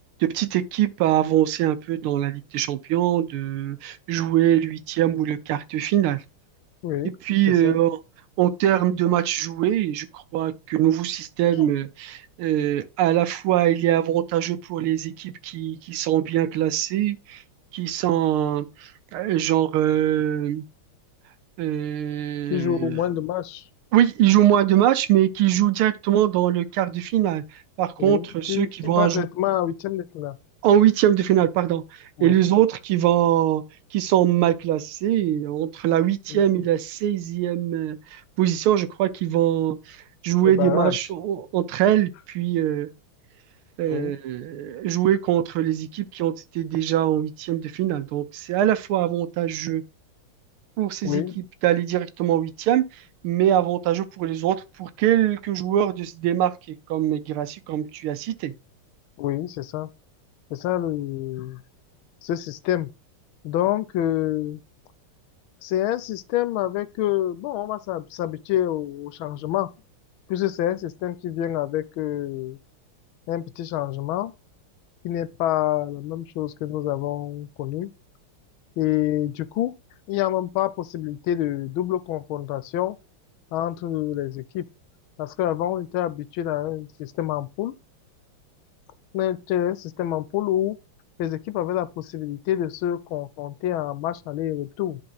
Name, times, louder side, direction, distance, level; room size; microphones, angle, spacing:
voice 1, 0.2-6.2 7.2-8.0 8.4-17.4 17.7-20.6 21.6-23.0 23.9-27.4 27.8-29.3 30.6-33.6 33.9-40.0 40.2-42.9 43.8-49.8 50.8-56.5 56.9-58.5, right 12 dB, 80° right, 1.6 m, -22 dB
voice 2, 6.8-7.1 7.5-7.8 22.5-23.6 28.0-30.4 32.2-32.4 36.3-36.4 40.4-41.0 43.9-44.2 51.0-51.4 59.2-59.9 60.5-61.6 62.2-62.9 63.4-64.6 65.6-69.7 70.3-72.6 73.3-74.3 75.0-77.9 78.8-79.8 80.1-83.0 83.5-84.7 85.2-87.8 89.1-90.8 91.2-95.0, left 12 dB, 80° left, 1.4 m, -27 dB
11.0 x 3.8 x 4.0 m
omnidirectional pair, 2.3 m